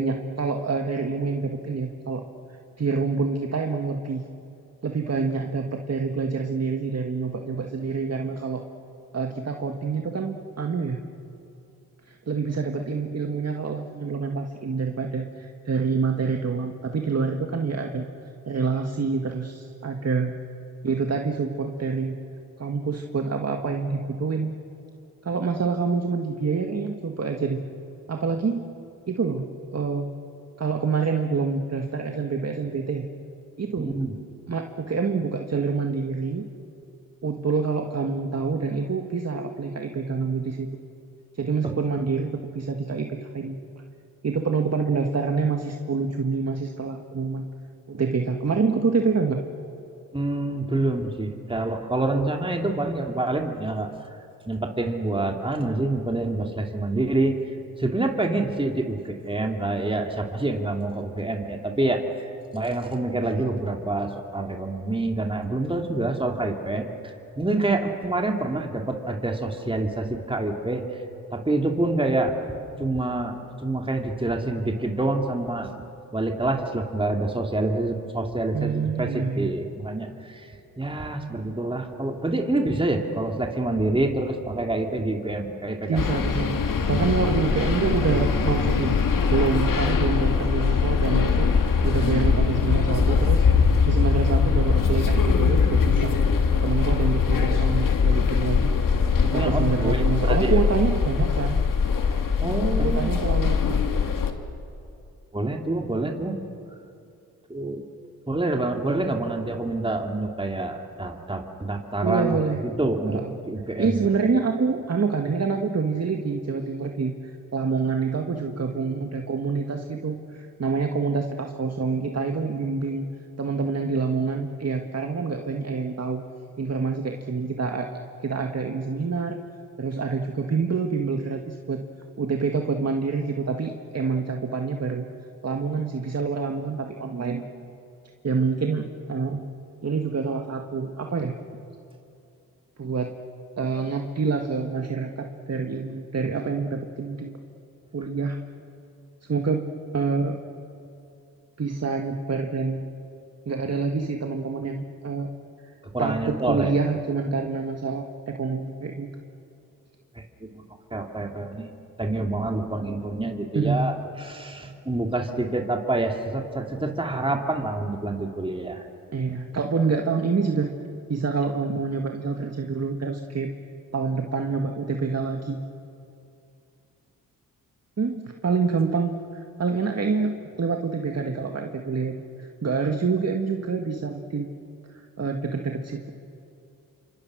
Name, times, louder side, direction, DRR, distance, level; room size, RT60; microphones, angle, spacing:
voice 1, 0.0-2.3 2.8-4.3 4.8-8.6 9.1-11.0 12.1-18.1 18.5-20.3 20.8-22.2 22.6-24.6 25.2-27.6 28.1-28.7 29.1-30.1 30.6-33.1 33.6-34.0 34.5-36.5 37.2-40.7 41.3-43.6 44.2-47.5 47.9-49.4 52.0-52.3 78.5-79.5 85.9-86.6 86.9-88.9 89.3-91.5 91.8-93.5 93.8-96.2 96.6-98.6 99.2-101.6 102.8-103.8 112.0-112.6 113.1-113.3 113.8-123.1 123.4-126.2 126.6-129.4 129.8-131.8 132.2-135.1 135.4-137.5 138.2-139.4 139.8-141.3 142.8-143.1 143.6-147.4 147.9-148.4 149.3-150.4 151.6-152.8 153.5-155.3 156.0-159.2 163.5-163.9 169.1-170.7 171.1-173.5 173.9-175.6 178.0-184.5 184.9-186.1, right 5 dB, 45° right, 4 dB, 1.8 m, -27 dB
voice 2, 33.8-34.1 50.1-54.2 54.5-57.3 57.8-62.0 62.5-71.0 71.3-75.7 76.1-86.0 99.3-100.6 102.4-103.1 105.3-106.4 107.5-107.8 108.3-114.1 155.9-156.7 160.1-160.5 160.9-161.7 162.0-168.8, right 2 dB, 15° right, 2 dB, 2.8 m, -27 dB
sound 1, 86.0-104.3, left 5 dB, 65° left, 2.3 m, -22 dB
28.5 x 25.0 x 6.3 m, 2.6 s
cardioid pair, 55°, 36 cm